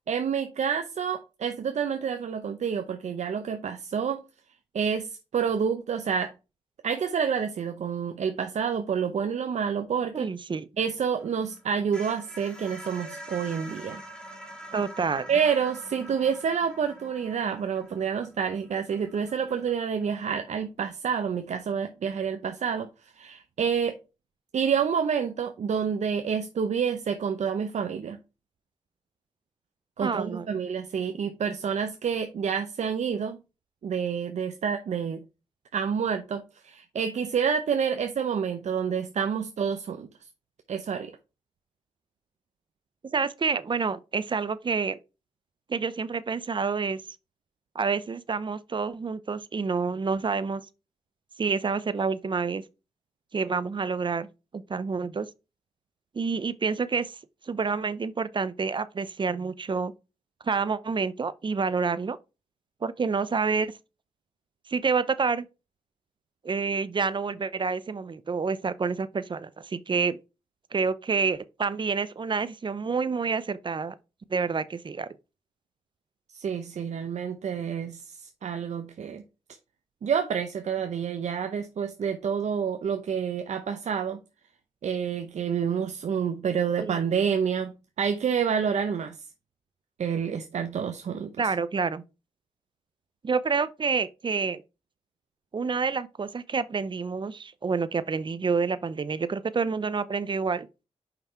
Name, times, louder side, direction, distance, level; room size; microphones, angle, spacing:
voice 1, 0.1-4.2 4.7-6.3 6.8-10.3 10.8-14.0 15.3-22.9 23.2-24.0 24.5-28.2 30.0-33.4 33.8-35.2 35.7-40.1 40.7-41.1 76.3-79.2 80.0-84.2 84.8-87.7 88.0-89.1 90.0-91.3, right 7 dB, 80° right, 0.7 m, -28 dB
voice 2, 10.1-10.6 14.7-15.3 30.0-30.5 43.1-45.0 45.7-47.0 47.7-50.6 51.4-52.6 53.3-54.3 54.5-55.3 56.1-57.1 57.5-59.9 60.4-62.2 62.8-63.7 64.7-65.5 66.4-70.2 70.7-73.9 74.3-75.1 86.8-87.2 91.4-92.0 93.2-94.6 95.5-100.7, right 5 dB, 40° right, 0.6 m, -28 dB
sound 1, 11.2-20.1, right 1 dB, 5° left, 2.3 m, -45 dB
5.8 x 5.5 x 4.4 m
wide cardioid pair, 85°, 12 cm